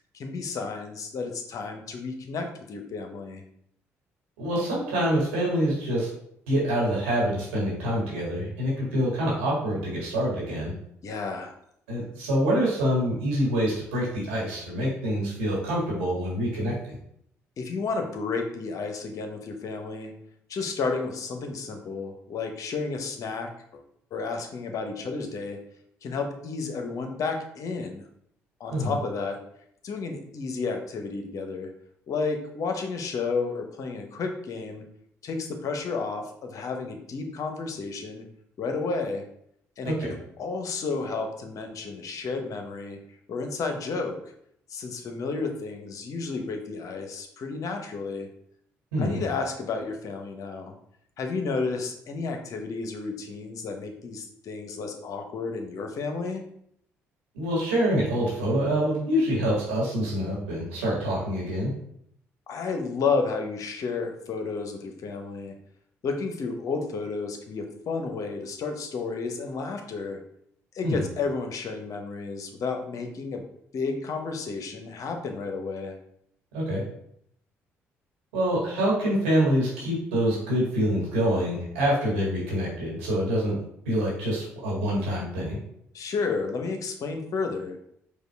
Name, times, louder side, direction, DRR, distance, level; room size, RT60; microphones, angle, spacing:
voice 1, 0.1-3.4 11.0-11.5 17.6-20.1 20.5-23.8 24.1-25.6 26.0-28.0 28.6-29.4 29.8-31.7 32.1-34.8 35.2-38.2 38.6-39.2 39.8-43.0 43.3-44.2 44.7-48.3 49.0-50.8 51.2-56.4 62.5-65.5 66.0-70.2 70.7-73.4 73.7-75.9 85.9-87.8, left 4 dB, 60° left, 5 dB, 0.7 m, -32 dB
voice 2, 4.4-6.1 6.5-10.7 11.9-16.9 28.7-28.9 39.8-40.1 48.9-49.2 57.3-61.7 70.8-71.0 76.5-76.8 78.3-83.6 83.8-85.6, equal, 90° right, -5 dB, 1.5 m, -26 dB
4.9 x 2.3 x 3.3 m, 0.71 s
hypercardioid pair, 55°, 7 cm